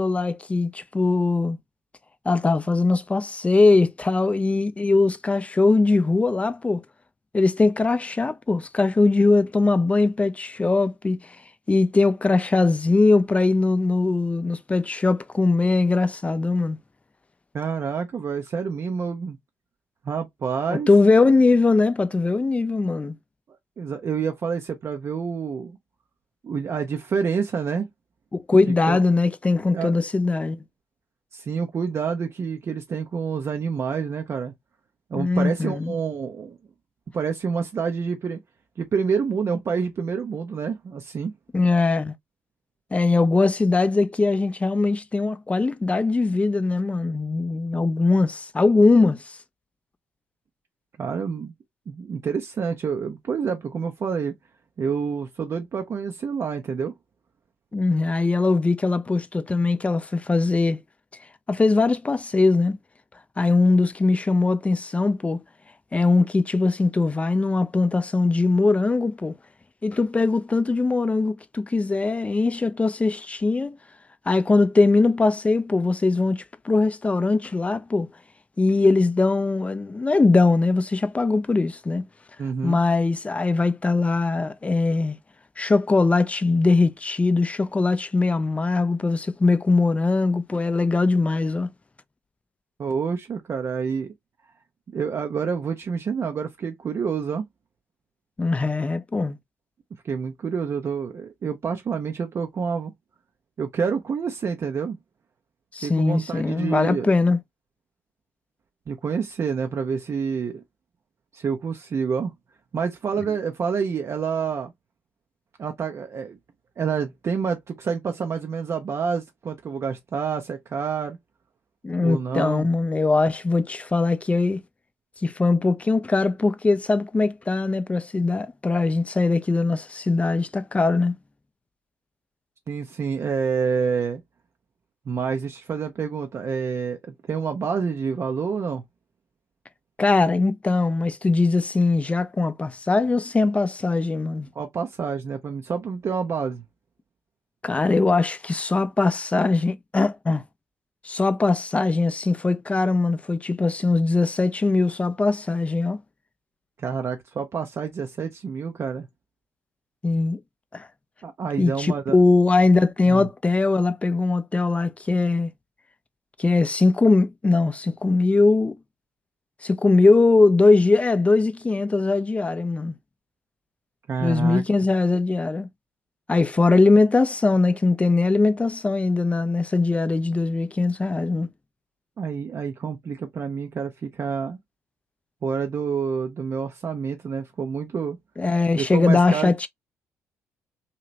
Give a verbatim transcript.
lá que, tipo, ela estava fazendo uns passeios e tal, e, e os cachorros de rua lá, pô, eles têm crachá, pô. Os cachorros de rua tomam banho em pet shop e tem o crachazinho pra ir no, no- nos pet shop comer. É engraçado, mano. Caraca, velho, sério mesmo? eu- Pra tu Rapaz, ver o nível, né? Pra tu ver o nível, mano. exa- eu ia falar isso, é pra ver o, o- a diferença, né? O De como, cuidado, né, que tem com toda a cidade. sim, o cuidado que, que eles têm com os animais, né, cara? É um- parece Uhum. um, parece uma cidade de, pri- de primeiro mundo, é um país de primeiro mundo, né? Assim. É, é, em algumas cidades aqui a gente realmente tem uma qualidade de vida, né, mano? Em algumas, algumas. Cara, interessante. Eu, eu- pois é, como eu falei, eu sou doido pra conhecer lá, entendeu? Hum, Aí ela ouvi que ela postou também que ela foi fazer. Ela fez vários passeios, né? Aí um dos que me chamou a atenção, pô, é um que, tipo assim, tu vai numa plantação de morango, pô, e tu pega o tanto de morango que tu quiser, enche a tua cestinha. Aí quando termina o passeio, pô, vocês vão, tipo, pro restaurante lá, pô, e eles dão. Não é dão, né? Você já pagou por isso, né? Uhum. Mas aí vai estar lá é, chocolate derretido, chocolate meio amargo pra você comer com morango, pô, é legal demais, ó. Poxa, cara, aí eu, agora eu vou te mexer, não. Agora eu fiquei curioso, ó. É, pô. Eu fiquei muito curioso. Eu tô, eu particularmente eu tô com a, eu quero conhecer, entendeu? Fiquei com Sim, vontade sim, vale a de, pena. de conhecer, né, pra ver se se eu consigo, ó. Mas fala, ve- fala aí, ela ela tá, é, ela tem uma, tu consegue passar mais ou menos a base, quanto que eu vou gastar, se é caro ou Então, não? mano, eu acho, vou te falar que, que foi um pouquinho caro, porque sabe como é que tá, né, pra cidade, pra gente sair daqui da nossa cidade, tá caro, né? Sim, sim, é, mas deixa eu te fazer uma pergunta, é, tem uma base de valor ou não? Cara, então, mas tu diz assim, já com a passagem ou sem a passagem, mano? Qual a passagem, né, pra mim, só pra me ter uma base. Cara, eu acho que só a passagem, só a passagem, assim, foi caro, mano, foi tipo assim, uns dezessete mil só a passagem, ó. Caraca, só a passagem dezessete mil, cara. E, A- Aí e dá uma, da- tipo, ainda tem hum, hotel, ela pegou um hotel lá que é que é cinco não, cinco mil, cinco mil, dois dias, é, dois mil e quinhentos a diária, mano. Dois mil e quinhentos caraca, reais a diária. Aí fora alimentação, né, que não tem nem alimentação ainda na, nessa diária de dois mil e quinhentos reais, mano. aí, aí complica pra mim, cara, fica fora do, do meu orçamento, né, ficou muito, É, ficou chega a mais dar uma caro. chate...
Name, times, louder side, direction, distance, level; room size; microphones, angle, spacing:
voice 1, 0.0-1.6 2.3-6.8 7.3-11.4 11.7-16.8 20.7-23.2 28.3-30.6 35.1-35.9 41.5-42.1 42.9-49.4 57.7-60.8 61.5-62.8 63.4-65.4 65.9-69.3 69.8-73.8 74.3-78.1 78.6-82.1 82.6-85.2 85.6-91.7 98.4-99.4 105.7-107.4 121.8-124.6 125.2-131.1 140.0-144.5 147.6-150.4 151.0-156.0 160.0-160.4 160.7-160.9 161.6-165.5 166.4-168.8 169.6-172.9 174.2-175.7 176.3-181.5 188.4-189.7, left 3 dB, 20° left, 0.4 m, -21 dB
voice 2, 17.5-19.4 20.0-20.9 23.8-25.8 26.4-27.9 28.6-29.0 29.7-30.0 31.3-34.5 35.1-36.6 37.1-38.4 38.8-41.3 51.0-51.5 51.9-54.3 54.8-56.9 82.4-82.8 92.8-94.1 94.9-97.4 100.0-102.9 103.6-105.0 105.8-107.1 108.9-110.6 111.3-112.3 112.7-114.7 115.6-116.4 116.8-121.2 122.0-122.7 132.7-134.2 135.1-138.8 144.5-146.6 156.8-159.1 161.2-162.2 163.1-163.3 174.1-174.6 182.2-184.6 185.4-188.2 188.8-189.5, right 6 dB, 40° right, 0.5 m, -28 dB
2.8 x 2.8 x 3.0 m
figure-of-eight pair, 45°, 7 cm